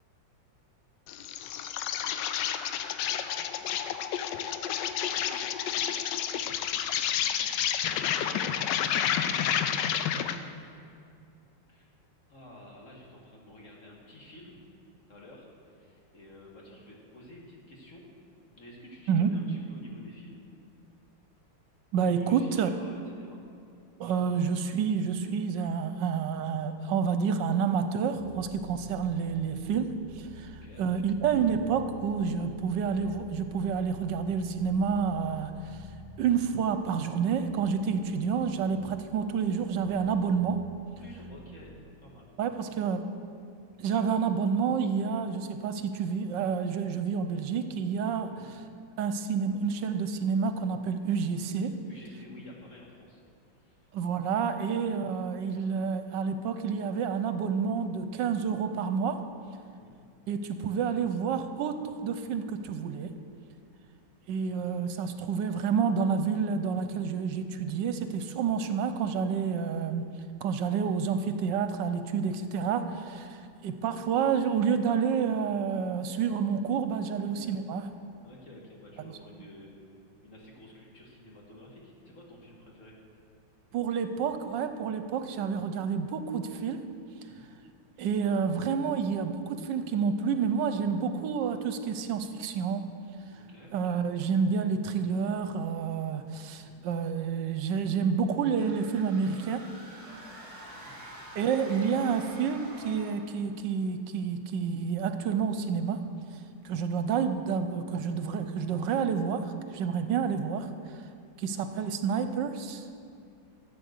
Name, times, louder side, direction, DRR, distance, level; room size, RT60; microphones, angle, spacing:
Insect, 1.1-10.4, left 9 dB, 75° left, 1.2 m, -30 dB
voice 1, 12.3-14.6 15.1-18.0 18.5-20.4 22.0-23.4 24.0-24.1 30.5-30.8 40.9-42.3 42.6-42.8 48.3-48.5 51.8-53.2 53.6-53.8 59.8-60.0 77.2-77.6 78.2-79.7 80.2-83.0 87.3-87.5 93.3-93.7 96.6-96.8 100.7-101.0, left 1 dB, 40° left, -2 dB, 2.1 m, -51 dB
voice 2, 21.9-22.7 24.0-35.9 36.2-40.7 42.4-43.1 43.8-48.6 49.0-51.8 53.9-59.2 60.3-63.1 64.3-70.1 70.4-77.9 83.7-86.9 88.0-92.9 93.7-99.7 101.3-106.0 106.6-111.1 111.4-112.9, right 6 dB, 75° right, 9 dB, 1.3 m, -29 dB
sound 1, 28.1-41.3, equal, 60° left, 2.4 m, -49 dB
sound 2, 98.4-103.3, right 1 dB, 15° right, 2.9 m, -47 dB
13.5 x 8.2 x 6.5 m, 2.4 s
omnidirectional pair, 2.0 m